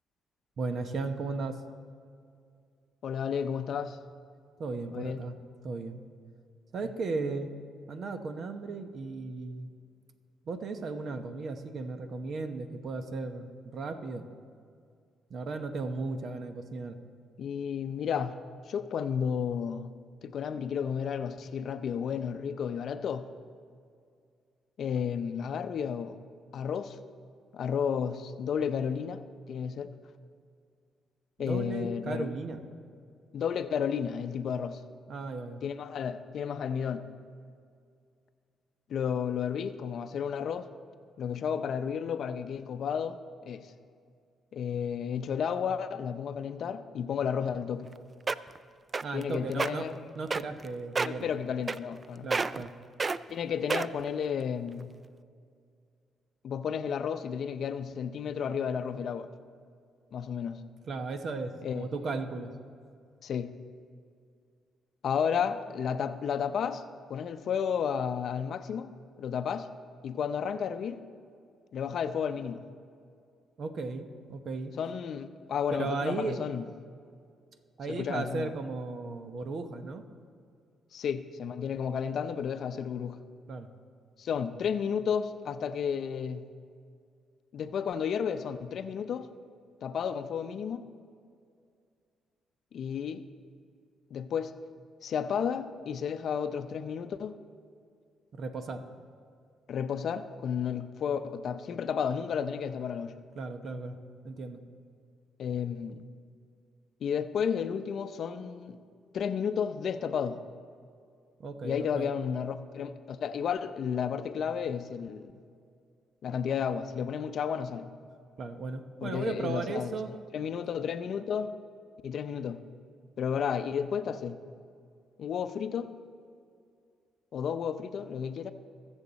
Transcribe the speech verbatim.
Buenas, Jean, ¿cómo andás? Hola Ale, ¿cómo estás? Todo bien ¿Todo por acá, bien? todo bien. ¿Sabés que andaba con hambre y vos tenés alguna comida así que me recomiendes que pueda hacer rápido? La verdad no tengo mucha ganas de cocinar. Y mirá, yo cuando estoy con hambre y quiero comer algo así rápido, bueno, rico y barato, eh, agarro y hago arroz, arroz doble Carolina, tiene que ser. Doble eh, rem- Carolina. Doble Carolina, el tipo de arroz. Ah, ahí va, ahí Tiene va. más, al- tiene más almidón. Lo, lo hervís como hacer un arroz. Lo que yo hago para hervirlo, para que quede copado, es eh, echo el agua, la pongo a calentar y pongo el arroz al toque. Ah, al Tiene que toque, no, no, tener. no esperás que, que No espero hierva. que caliente, no, no, no. Claro, claro. Tiene que tener, ponerle. Vos pones el arroz y te tiene que quedar un centímetro arriba del arroz el agua, más o menos. Claro, eso es como Eh, tus cálculos. sí. Ahora la, tap- la tapás, pones el fuego a- al máximo, lo tapás y cuando arranca a hervir, le bajás el fuego al mínimo. Ok, ok. Son. Ah, bueno, Pero vosotros capaz que ahí, son. Se ahí deja de escuchan, se hacer escuchan. como burbujas, ¿no? Sí, se mantiene como calentando, pero deja de ser burbuja. Claro. Son tres minutos hasta que. Después cuando hierve son tres minutos, tapado con fuego mínimo, y después se apaga y se deja otros tres minutos Reposar. reposar con el fuego tap- siempre tapado, nunca lo tenés que destapar a la olla. Claro, claro, claro. Entiendo. Em, y después el último son tres minutos destapado. Ok, Y ahí te va ok. a quedar un arroz crem- O sea, igual la parte clave es el- la cantidad de agua. Si le pones mucha agua no sale. Claro, bueno. Bueno, voy a Porque, o probar sea, son eso. tres minutos, tres minutos y tres minutos. Pero pará, y después te haces un huevo frito o dos huevos fritos, lo que quieras.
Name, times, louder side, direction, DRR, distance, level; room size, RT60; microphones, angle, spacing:
voice 1, 0.6-1.6 4.6-5.4 5.6-6.0 6.7-7.5 7.9-9.7 10.5-14.3 15.3-17.0 31.4-32.6 35.1-35.6 49.0-49.9 50.1-51.3 52.2-52.7 60.9-62.5 73.6-74.7 75.7-76.4 77.8-80.0 83.5-83.7 98.3-98.8 103.4-104.0 104.2-104.6 111.4-112.1 118.4-120.1, right 3 dB, 55° right, 8 dB, 0.9 m, -35 dB
voice 2, 3.0-4.0 4.9-5.2 17.4-18.4 18.7-19.9 20.2-23.3 24.8-26.2 26.5-27.0 27.5-29.2 29.5-29.9 31.4-32.3 33.3-34.8 35.6-37.0 38.9-40.7 41.2-43.2 43.5-43.7 44.5-47.9 49.1-49.9 51.0-52.3 53.3-54.9 56.4-59.3 60.1-60.6 61.6-61.9 63.2-63.5 65.0-66.8 67.1-68.9 69.2-69.7 70.0-71.0 71.7-72.6 74.8-76.7 77.9-78.5 80.9-83.2 84.2-86.5 87.5-89.3 89.8-90.8 92.7-93.2 94.1-94.5 95.0-97.4 99.7-103.2 105.4-106.1 107.0-108.8 109.1-110.4 111.6-115.3 116.2-117.9 119.0-119.9 120.3-121.5 122.0-122.6 123.2-124.4 125.2-125.9 127.3-128.5, left 7 dB, 65° left, 10 dB, 0.5 m, -32 dB
sound 1, 47.8-47.9 48.3-48.6 48.9-49.2 49.5-49.7 50.3-50.7 51.0-51.2 51.7-52.0 52.3-52.7 53.0-53.2 53.7-54.1 54.7-54.8, right 4 dB, 30° right, 0.3 m, -29 dB
21.0 x 7.2 x 4.1 m, 2.3 s
cardioid pair, 90°, 0 cm